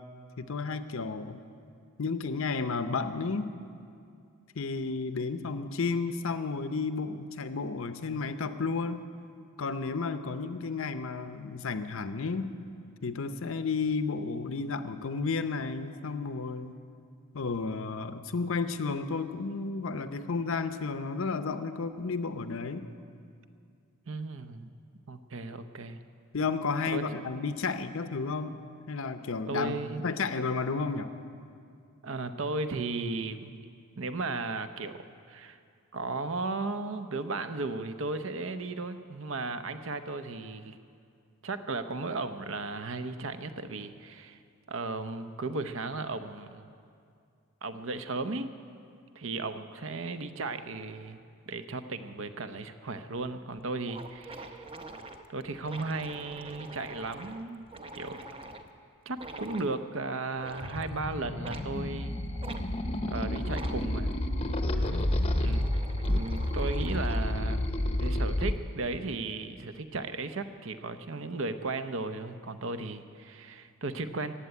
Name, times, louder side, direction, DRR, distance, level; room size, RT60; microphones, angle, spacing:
voice 1, 0.4-1.4 2.0-3.5 4.6-9.1 9.6-12.6 13.0-16.7 17.3-22.9 26.3-28.5 28.9-31.1, left 4 dB, 65° left, 10 dB, 0.7 m, -32 dB
voice 2, 24.1-24.7 25.1-26.0 26.9-27.0 29.5-30.1 32.0-33.6 34.0-35.6 35.9-40.8 41.4-44.4 44.7-46.7 47.6-48.5 49.2-51.2 51.5-54.6 55.3-57.6 58.0-58.3 59.1-62.1 63.1-64.2 65.4-65.8 66.1-67.6 68.0-74.3, right 3 dB, 60° right, 10 dB, 0.7 m, -35 dB
sound 1, 53.2-53.3 53.6-53.7 53.9-58.7 59.2-59.7 60.4-60.9 61.4-61.7 62.4-62.6 63.5-63.8 64.6-67.4, right 2 dB, 25° right, 0.7 m, -45 dB
sound 2, 60.6-68.5, left 1 dB, 25° left, 0.7 m, -30 dB
16.0 x 8.0 x 9.6 m, 2.4 s
head